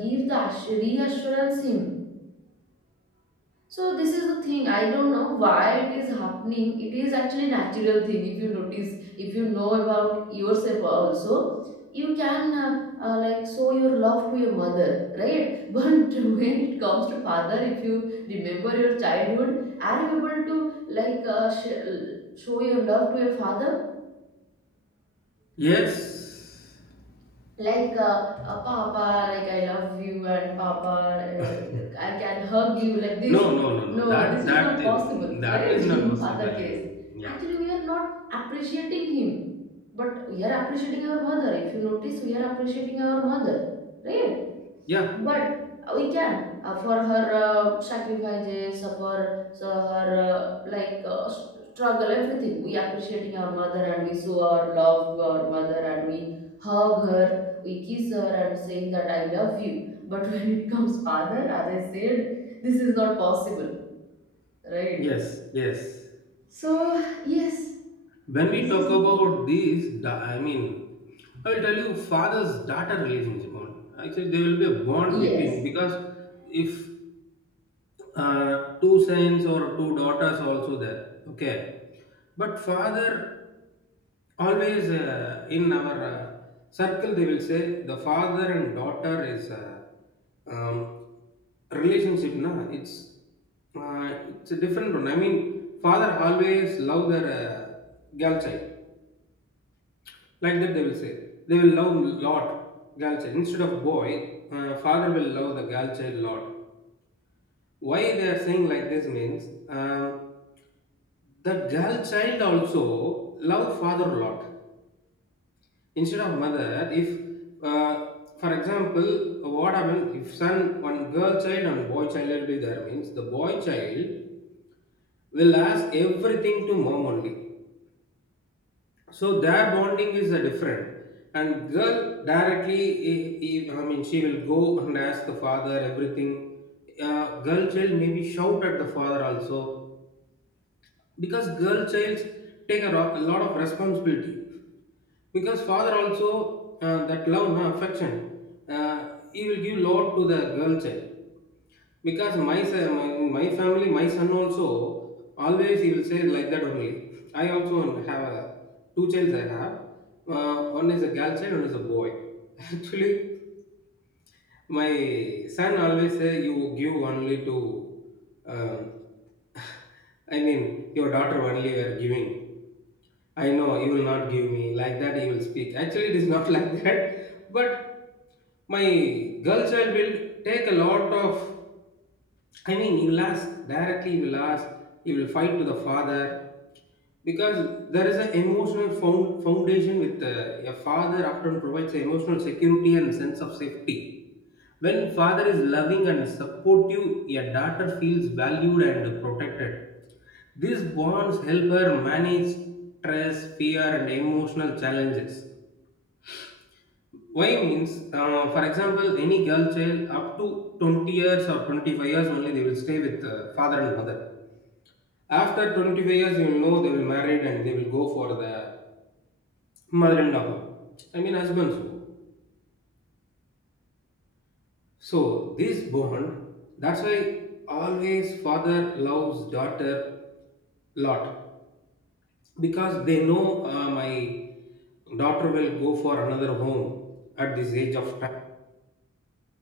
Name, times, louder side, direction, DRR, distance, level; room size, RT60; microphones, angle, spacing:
voice 1, 0.0-1.9 3.7-11.4 11.9-22.1 22.4-23.8 27.6-33.4 33.9-36.7 37.2-38.0 38.3-39.4 39.9-43.6 44.0-44.4 45.1-45.4 45.9-49.3 49.6-56.3 56.6-57.4 57.6-59.7 60.1-62.3 62.6-63.7 64.6-65.0 66.5-67.6 68.6-69.2 75.1-75.4, equal, 50° right, -4 dB, 6.8 m, -25 dB
voice 2, 25.6-26.7 31.4-31.8 33.3-35.0 35.3-37.4 44.9-45.1 65.0-65.3 65.5-65.8 68.3-70.8 71.4-76.0 76.5-76.8 78.1-81.0 81.3-81.6 82.4-83.2 84.4-86.3 86.7-89.8 90.5-90.9 91.7-93.0 93.7-95.5 95.8-97.7 98.1-98.6 100.1-100.2 100.4-101.2 101.5-102.6 103.0-104.2 104.5-106.4 107.8-109.4 109.7-110.2 111.4-114.4 116.0-117.1 117.6-118.1 118.4-124.1 125.3-127.3 129.1-130.9 131.3-136.4 137.0-139.7 141.2-142.2 142.7-144.4 145.3-146.5 146.8-148.2 148.7-151.0 152.0-154.9 155.4-157.0 157.3-158.5 159.0-159.8 160.3-162.2 162.6-163.3 164.7-167.9 168.4-168.9 169.5-169.8 170.3-170.7 170.9-172.3 173.4-177.8 178.7-181.5 182.6-184.7 185.0-186.4 187.2-194.0 194.8-199.8 200.6-202.5 203.0-205.4 206.3-206.5 207.3-214.2 215.3-218.7 219.9-220.6 221.1-222.0 225.0-226.3 226.8-227.3 227.7-230.1 231.0-231.3 232.6-234.4 235.1-236.9 237.4-238.3, left 1 dB, 45° left, 4 dB, 1.3 m, -25 dB
20.5 x 13.5 x 3.4 m, 1.0 s
head